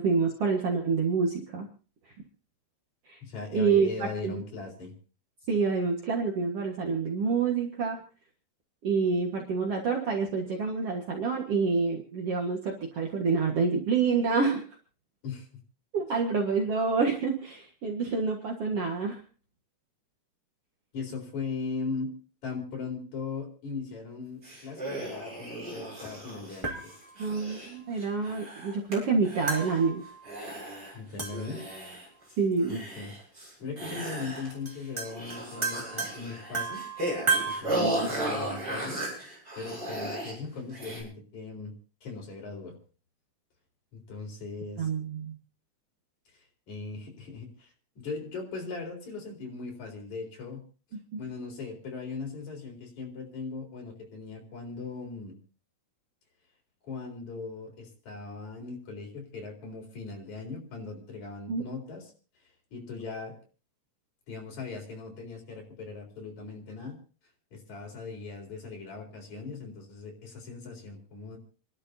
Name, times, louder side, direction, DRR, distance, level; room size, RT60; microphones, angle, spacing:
voice 1, 0.0-1.7 3.1-3.2 3.5-4.4 5.5-8.0 8.8-14.6 15.9-19.2 27.2-30.0 32.4-32.8 37.8-38.1 44.8-45.4 51.1-51.2 61.5-61.6, right 4 dB, 55° right, 1 dB, 2.4 m, -27 dB
voice 2, 3.2-4.9 15.2-15.5 20.9-22.1 22.4-26.9 30.9-31.7 32.7-33.1 33.6-36.8 37.5-39.0 39.6-41.7 42.0-42.8 43.9-44.9 46.7-50.6 51.2-55.4 56.8-62.1 62.7-63.4 64.3-67.0 67.5-71.4, left 4 dB, 65° left, 1 dB, 5.4 m, -39 dB
sound 1, 24.4-28.9 29.2-29.9 30.2-31.0 31.3-32.2 32.6-33.5 33.8-34.8 35.1-40.4 40.7-41.0, right 1 dB, 30° right, 8.0 m, -36 dB
sound 2, 26.0-26.1 26.6-27.4 29.5-30.4 31.2-31.7 33.2-33.3 34.4-34.5 34.7-37.6, right 4 dB, 10° right, 2.1 m, -33 dB
29.0 x 12.0 x 2.8 m, 0.37 s
omnidirectional pair, 3.6 m